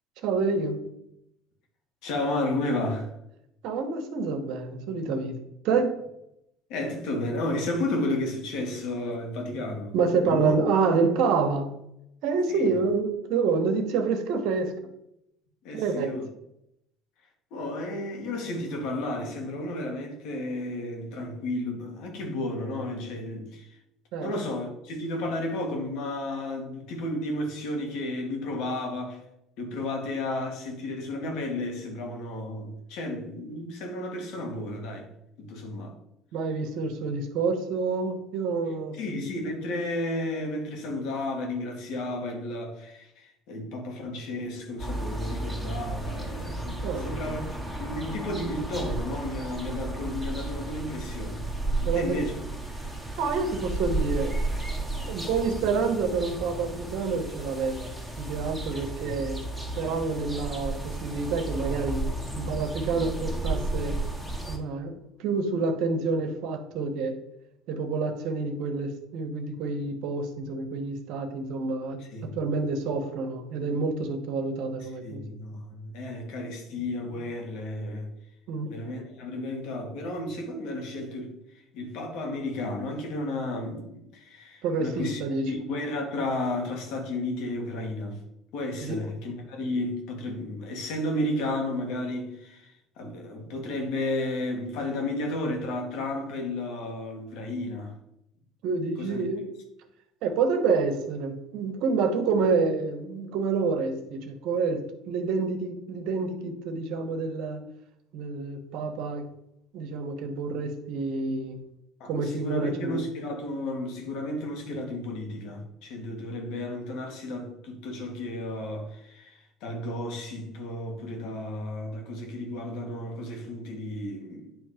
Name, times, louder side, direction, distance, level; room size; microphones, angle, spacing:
voice 1, 0.2-0.8 3.6-5.4 5.6-6.0 9.9-11.7 12.2-14.7 15.7-16.3 24.1-24.3 36.3-39.3 46.8-47.2 51.8-52.2 53.2-54.4 55.1-57.9 58.2-59.4 59.7-62.0 62.3-64.0 64.5-67.2 67.7-72.0 72.3-75.2 78.5-78.7 84.6-85.4 88.7-89.0 98.6-99.5 100.2-107.6 108.1-109.2 109.7-111.6 112.0-113.0, right 4 dB, 70° right, 1.2 m, -28 dB
voice 2, 2.0-3.1 6.7-9.9 10.2-10.5 12.5-12.7 15.6-16.2 17.5-23.8 24.2-29.2 29.6-35.1 35.4-36.0 39.0-47.4 47.8-51.5 51.8-52.4 58.7-59.2 72.0-72.4 75.0-78.1 78.7-88.2 88.5-98.0 99.0-99.2 112.0-124.6, left 1 dB, 75° left, 2.0 m, -33 dB
sound 1, 44.8-64.6, right 2 dB, 5° left, 2.0 m, -33 dB
9.5 x 3.2 x 5.0 m
supercardioid pair, 95°, 0 cm